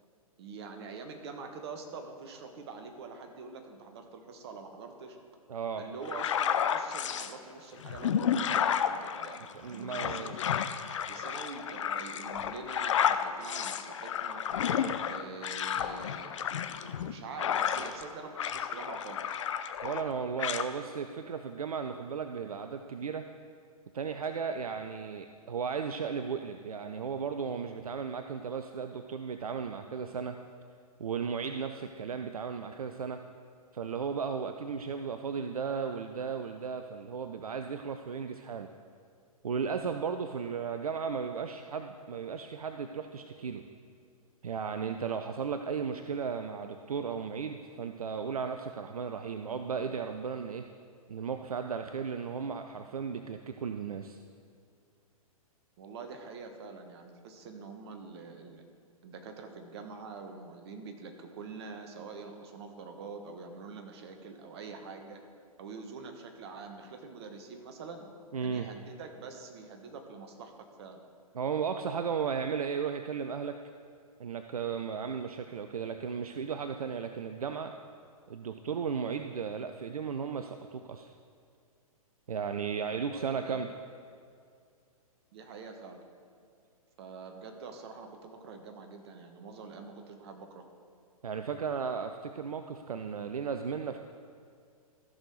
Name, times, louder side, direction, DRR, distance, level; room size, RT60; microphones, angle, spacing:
voice 1, 0.4-5.2 5.8-10.6 11.1-14.4 15.0-19.5 55.8-58.6 59.0-65.2 65.6-68.1 68.4-70.5 70.8-71.0 82.9-83.6 85.3-86.0 87.0-90.6, right 4 dB, 45° right, 5 dB, 1.2 m, -45 dB
voice 2, 5.5-5.9 9.6-10.4 19.8-23.2 23.9-30.4 31.0-33.2 33.7-38.7 39.4-43.6 44.4-50.6 51.1-54.2 68.3-68.7 71.3-73.6 74.2-77.7 78.3-81.1 82.3-83.7 91.2-94.0, right 6 dB, 70° right, 7 dB, 0.5 m, -35 dB
Watery Breath, 6.1-7.3 7.8-18.1 18.4-20.1 20.4-20.7, left 8 dB, 55° left, 0.5 m, -31 dB
14.5 x 6.4 x 3.9 m, 2.3 s
figure-of-eight pair, 120°, 19 cm